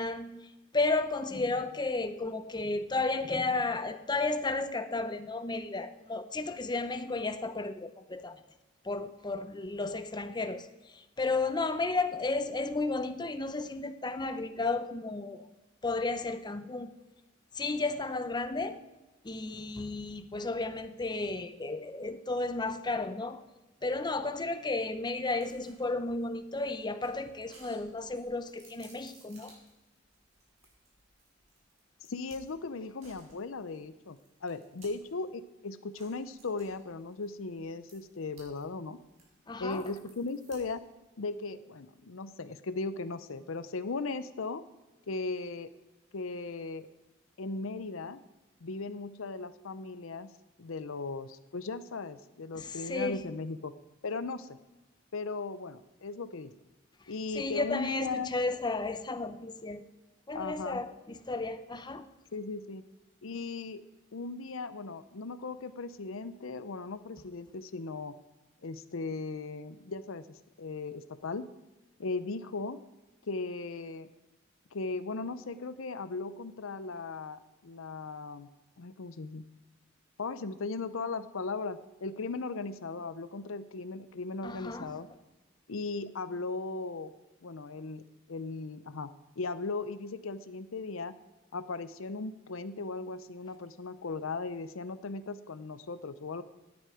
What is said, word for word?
pero considero que como que todavía queda, todavía está rescatable, ¿no? Mérida. Como, siento que Ciudad de México ya está perdido completamente por, por los extranjeros. Pero no, Mérida es, es muy bonito y no se siente tan agregado como podría ser Cancún. Sí, ya está más grande y pues obviamente eh, todo es más caro, ¿no? Pero no, considero que Mérida es, es un pueblo muy bonito y aparte de que es uno de los más seguros que tiene México, ¿no? Sí, es lo que me dijo mi abuela, de hecho. A ver, de hecho, e- escuché una historia, pero no sé si es este, verdad o no. Eh, Ajá. escuché una historia de que, bueno, no sé, es que te digo que no sé, pero según esto, que, que en Mérida viven muchas de las familias de los, pues ya sabes, de los criminales en Sí, México, pero no sé, pero bueno, es lo que dice. Y sí, que yo un también he día, escuchado esa, esa noticia. Bueno, ajá, esa historia. Ajá. sí, sí, sí. Y un día, bueno, no me acuerdo qué presidente, bueno, no presidente, sino este, ya sabes, es- eh, estatal, eh, dijo que, que, bueno, no sé, creo que habló contra la, la, ay, ¿cómo se dice? Ay, se me están yendo todas las palabras. El crimen organizado, habló contra el crimen, crimen Ajá. organizado y habló, bueno, el, el, ajá, y habló y dice que al siguiente día apareció en un puente o algo así una persona colgada y decía, no te metas con nosotros o algo,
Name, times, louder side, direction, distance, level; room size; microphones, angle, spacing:
voice 1, 0.0-8.4 8.8-15.5 15.8-16.9 17.5-18.8 19.2-23.4 23.8-29.5 39.5-39.9 52.5-53.3 57.3-59.8 60.3-62.0 84.4-85.0, left 3 dB, 20° left, 0.7 m, -33 dB
sound 1, 25.4-35.3 36.0-38.6 38.9-40.9, right 2 dB, 35° right, 4.5 m, -59 dB
voice 2, 32.0-39.0 39.6-40.8 41.2-44.6 45.1-45.7 46.1-46.9 47.4-48.2 48.6-50.3 50.6-53.7 54.0-54.6 55.1-56.5 57.1-58.3 60.3-60.8 62.3-62.8 63.2-63.8 64.1-68.1 68.6-71.5 72.0-72.8 73.3-74.1 74.7-78.5 78.8-79.4 80.2-85.1 85.7-87.1 87.4-91.1 91.5-96.4, left 3 dB, 70° left, 0.6 m, -37 dB
17.0 x 9.6 x 4.9 m
head